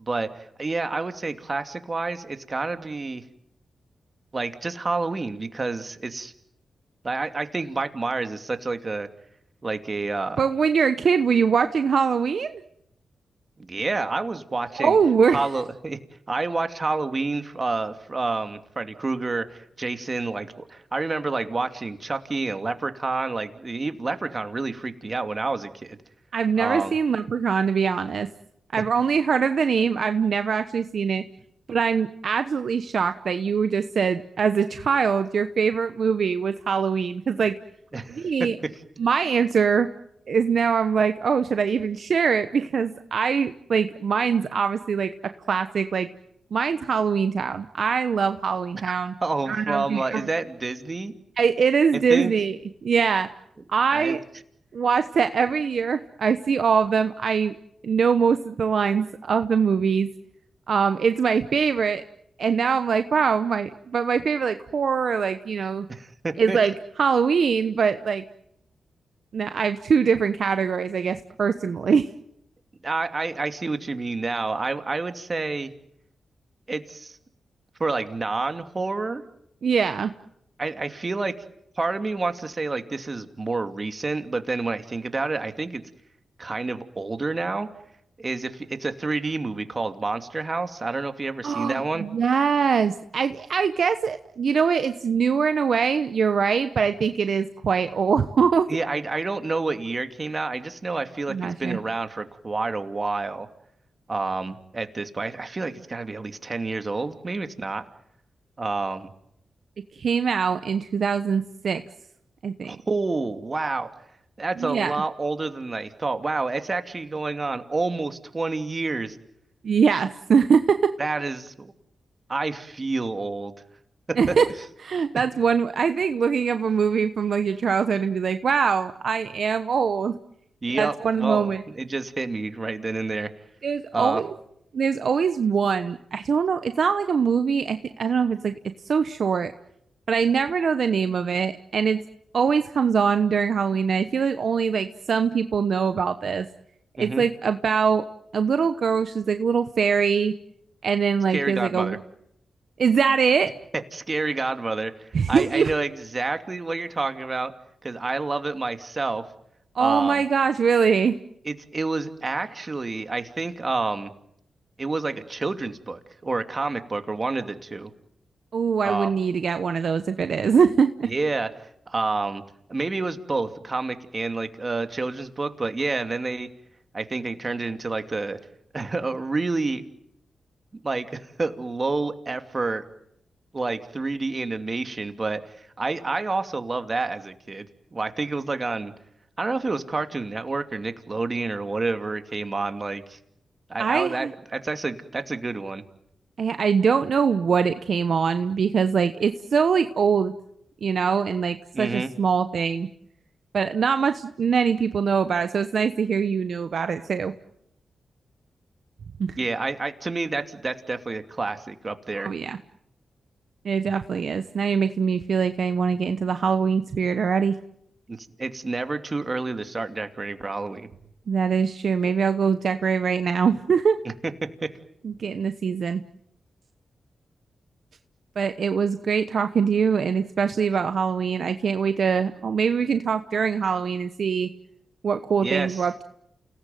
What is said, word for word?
But yeah, I would say classic wise, it's gotta be like just Halloween because it's like I, I think Mike Myers is such like a like a uh But when you're a kid, were you watching Halloween? yeah, I was watching Oh, we're Hallow I watched Halloween, uh, f- um, Freddy Krueger, Jason. Like I remember like watching Chucky and Leprechaun. Like the Leprechaun really freaked me out when I was a kid. I've never Um, seen Leprechaun, to be honest. I've only heard of the name. I've never actually seen it. But I'm absolutely shocked that you just said, as a child, your favorite movie was Halloween. Because, like, me, my answer is now I'm like, oh, should I even share it? Because I, like, mine's obviously, like, a classic. Like, mine's Halloween Town. I love Halloween Town. I oh, don't know if from you uh, is that Disney? I, it is I think Disney. Yeah. I I watch that every year. I see all of them. I know most of the lines of the movies. Um, it's my favorite. And now I'm like, wow, my but my favorite like horror, like, you know, is like Halloween, but like now I have two different categories, I guess, personally. I I I see what you mean now. I I would say it's for like non-horror. Yeah. I, I feel like part of me wants to say like this is more recent, but then when I think about it, I think it's kind of older now. Is if it's a three D movie called Monster House. I don't know if you ever seen that Oh, one. yes. I I guess it, you know what? It's newer in a way. You're right, but I think it is quite old. Yeah, I I don't know what year it came out. I just know I feel I'm like it's not been sure. around for quite a while. Um, at this point, I feel like it's got to be at least ten years old. Maybe it's not. Um, It came out in two thousand six, I think. oh wow, that's a Yeah. lot older than I thought. Wow, it's actually going on almost twenty years. Yes. That is, I feel old. That's one. I think looking up a movie from like your childhood and be like, wow, I am old. That's Yep. one Oh, moment. it just hit me right then and there. There's Uh, always there's always one. I don't know. It's not like a movie. I think I don't know if it's like it's so short, but I never know the name of it, and it's always comes on during Halloween. And I feel like only like some people know about this. It's like hmm about a little girl. She's like a little fairy, and then like Scary there's like a. Godmother. Is that it? Scary Godmother. I, I know exactly what you're talking about because I love it myself. Oh my Um, gosh, really? it's it was actually I think um it was like a children's book or a comic book or one of the two. Oh, I would Um, need to get one of those if it is. yeah. Um, maybe it was both a comic and like a children's book, but yeah. And then they I think they turned it into like the a really like low effort like three D animation, but I I also love that as a kid. Well, I think it was like on I don't know if it was Cartoon Network or Nickelodeon or whatever it came on. Like I, I I that that's that's a that's a good one. I I don't know what it came on because like it's so like old, you know, and like such a hmm small thing, but not much many people know about it. So it's nice to hear you know about it too. Yeah, I, I to me that's that's definitely a classic up Oh there. yeah, it definitely is. Now you're making me feel like I want to get into the Halloween spirit already. It's it's never too early to start decorating for Halloween. That is true. Maybe I'll go decorate right now. Get in the season. But it was great talking to you, and especially about Halloween. I can't wait to, oh, maybe we can talk during Halloween and see what cool things we're Yes. up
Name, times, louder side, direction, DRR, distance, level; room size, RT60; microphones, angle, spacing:
voice 1, 0.0-3.2 4.3-6.3 7.0-9.1 9.6-10.4 13.6-15.0 15.3-16.0 16.3-26.0 26.6-26.9 37.9-38.3 48.7-51.1 52.1-52.3 53.9-54.2 65.9-66.6 72.8-75.7 76.7-77.2 77.8-79.2 80.6-81.3 81.8-85.8 86.4-87.7 88.2-92.0 98.7-103.5 104.1-107.8 108.6-109.1 112.7-113.9 114.4-119.2 121.0-121.7 122.3-123.5 124.1-124.3 125.1-125.2 130.6-133.3 133.9-134.2 147.0-147.3 151.3-152.0 153.9-157.5 157.8-159.2 159.8-160.2 161.4-164.1 164.8-167.9 168.8-169.1 171.0-171.5 171.9-172.4 172.7-176.5 176.9-178.4 178.7-179.9 180.8-182.8 183.5-187.7 187.9-188.9 189.4-193.2 193.7-195.8 201.7-202.1 209.3-212.3 218.1-220.9 224.6-224.7 235.4-235.9, right 3 dB, 40° right, 8 dB, 2.7 m, -29 dB
voice 2, 10.4-12.6 14.8-15.4 26.3-28.3 28.7-31.2 31.7-37.6 38.1-38.6 39.0-39.9 40.3-45.1 45.5-46.1 46.5-49.1 49.5-50.3 51.4-52.6 52.8-53.3 53.7-54.2 54.7-57.6 57.8-60.1 60.7-62.0 62.4-65.9 66.4-66.7 67.0-68.2 69.3-72.1 79.6-80.1 91.4-98.7 101.3-101.8 110.0-111.8 112.4-112.8 114.6-114.9 119.6-120.9 124.2-124.5 124.8-130.2 130.7-131.6 133.6-134.3 134.7-138.5 138.9-139.5 140.1-142.0 142.3-146.5 147.0-148.0 148.3-150.3 150.8-152.0 152.8-153.5 155.1-155.7 159.7-161.2 168.5-171.1 193.8-194.3 196.4-200.3 200.8-202.9 203.5-207.3 209.2-209.4 212.2-212.6 213.6-217.6 221.3-224.0 225.0-226.0 228.4-234.5 235.0-236.0, right 6 dB, 70° right, 10 dB, 1.0 m, -23 dB
29.0 x 19.0 x 9.3 m, 0.77 s
supercardioid pair, 50°, 0 cm